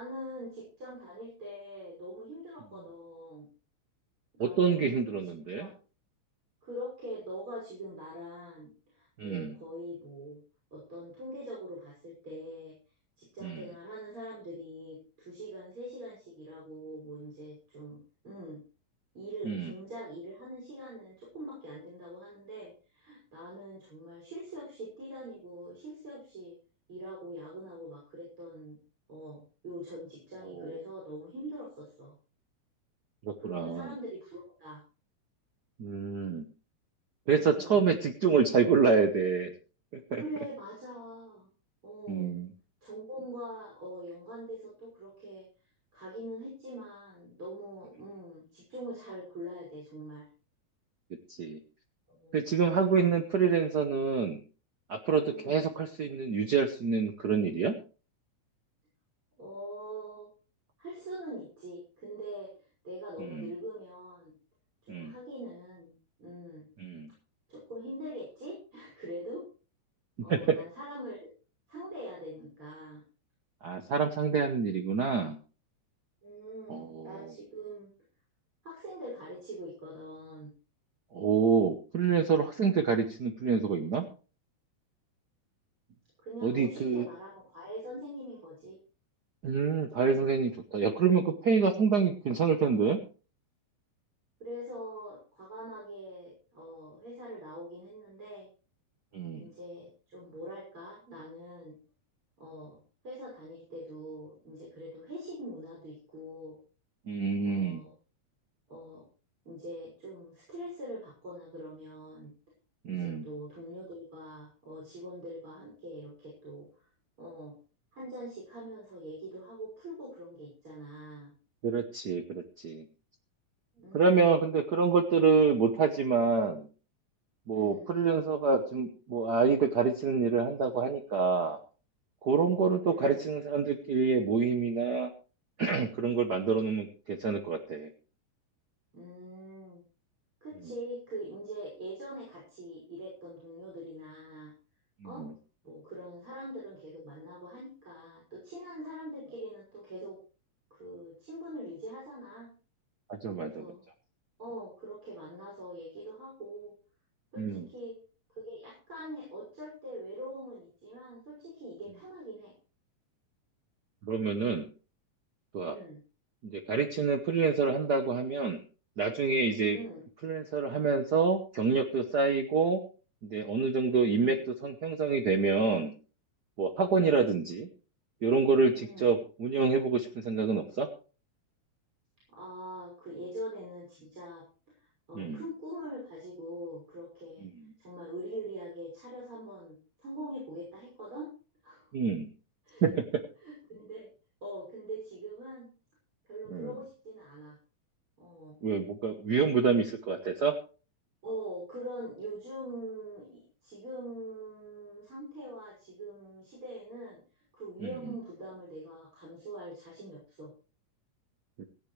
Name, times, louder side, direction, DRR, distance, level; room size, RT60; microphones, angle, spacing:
voice 1, 0.0-3.5 4.4-5.3 5.6-5.7 6.6-10.4 10.7-12.7 13.2-18.6 19.1-26.6 26.9-28.8 29.1-32.1 33.4-34.8 37.4-37.9 40.2-41.5 41.8-42.4 42.8-45.5 45.9-50.3 52.1-52.3 55.3-55.7 59.4-60.3 60.8-64.3 64.8-66.7 67.5-69.4 70.2-71.3 71.7-73.0 76.2-77.9 78.6-80.5 86.2-88.8 94.4-98.5 99.3-101.8 102.4-106.6 107.4-107.9 108.7-109.0 109.5-112.3 112.8-116.7 117.2-117.5 117.9-121.3 123.7-124.3 127.5-128.0 132.8-133.3 138.9-139.8 140.4-144.5 145.0-145.3 145.6-150.2 150.7-152.5 153.3-153.8 154.4-156.7 157.3-158.0 158.3-162.5 165.6-166.0 169.7-170.0 174.1-174.5 176.9-177.2 178.8-179.1 182.3-184.5 184.8-187.4 187.8-191.3 191.6-191.9 192.6-192.9 193.4-194.1 194.4-195.7 196.3-197.6 198.2-198.6 201.2-207.2 207.5-210.5, right 1 dB, 45° right, -2 dB, 6.9 m, -43 dB
voice 2, 4.4-5.7 9.2-9.5 13.4-13.6 19.4-19.7 30.4-30.7 33.2-33.9 35.8-36.4 37.3-39.5 40.1-40.2 42.1-42.5 51.3-51.6 52.3-54.4 54.9-57.7 63.3-63.5 64.9-65.1 66.8-67.1 70.3-70.4 73.6-75.4 76.7-77.2 81.1-84.1 86.4-87.1 89.4-93.0 99.1-99.5 107.1-107.8 112.8-113.2 121.6-122.9 123.9-126.7 127.5-131.6 132.2-135.1 135.6-137.9 145.0-145.3 153.1-153.7 157.4-157.7 164.0-164.6 165.5-165.7 166.4-168.6 169.0-169.8 170.2-172.8 173.2-175.9 176.6-177.7 178.2-180.9 185.1-185.4 191.9-192.3 192.8-192.9 196.5-196.7 198.6-200.5, right 5 dB, 85° right, 7 dB, 0.8 m, -27 dB
17.0 x 15.0 x 3.2 m, 0.36 s
omnidirectional pair, 3.3 m